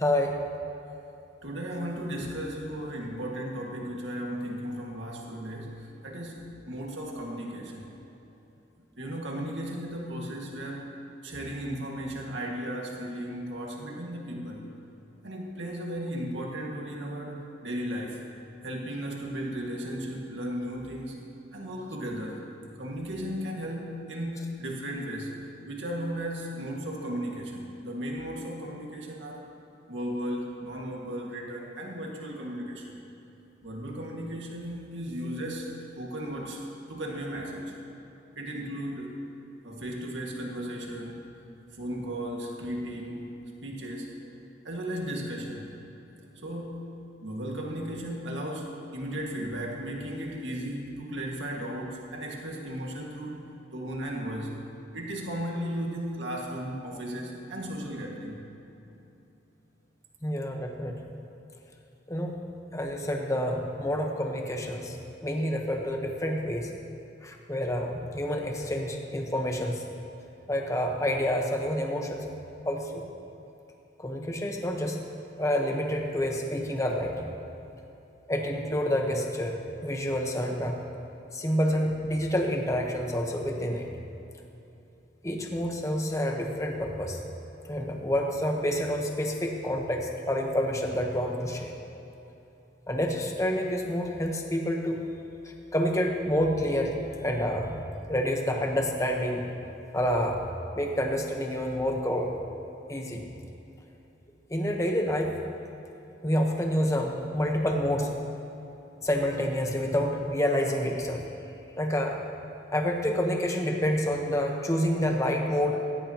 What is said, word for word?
Hi. Today I want to discuss a important topic which I am thinking from last few days. That is modes of communication. You know, communication is the process where sharing information, ideas, feelings, thoughts between the people, and it plays a very important role in our daily life, helping us to build relationships, learn new things, and work together. Communication can help in different ways, which are known as modes of communication. The main modes of communication are verbal, non-verbal, written, and virtual communication. Verbal communication is uses spoken words to convey message. It includes a face-to-face conversation, phone calls, meeting, speeches, as well as discussion. So, verbal communication allows immediate feedback, making it easy to clarify doubts and express emotion through tone and voice. It is commonly used in classroom, offices, and social gathering. Yeah, definitely. You know, as you said, the mode of communications mainly refer to the different ways where uh, human exchange informations like uh, ideas or even emotions also. Communication is not just uh, limited to a speaking or writing. It includes the gesture, visuals and uh, symbols and digital interactions also within it. Each mode serves a different purpose and works are based on specific context or information that you want to share. Understanding this mode helps people to communicate more clearly and uh, reduce the understanding or uh, make the understanding even more go easy. In a daily life, we often use um, multiple modes simultaneously without realizing it. So, like uh, effective communication depends on the choosing the right mode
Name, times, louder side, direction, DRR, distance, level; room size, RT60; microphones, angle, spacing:
voice 1, 0.0-0.4 60.2-61.0 62.1-62.3 62.7-65.0 65.2-66.7 67.2-69.8 70.5-72.3 72.6-73.0 74.0-75.0 75.4-77.3 78.3-80.8 81.3-83.9 85.2-87.2 87.7-91.7 92.9-95.0 95.7-97.8 98.1-99.4 99.9-100.4 100.7-102.3 102.9-103.2 104.5-105.3 106.2-108.1 109.0-111.2 111.8-112.2 112.7-115.9, equal, 15° left, 2 dB, 1.1 m, -28 dB
voice 2, 1.4-7.9 9.0-10.9 11.2-14.6 15.2-17.4 17.6-18.2 18.6-21.2 21.5-22.5 22.8-25.3 25.7-29.4 29.9-33.0 33.6-37.8 38.4-39.2 39.6-41.2 41.7-44.3 44.6-45.7 46.4-46.9 47.2-53.4 53.7-54.6 54.9-58.5, equal, 75° right, -2 dB, 2.0 m, -35 dB
17.0 x 16.0 x 3.0 m, 2.9 s
head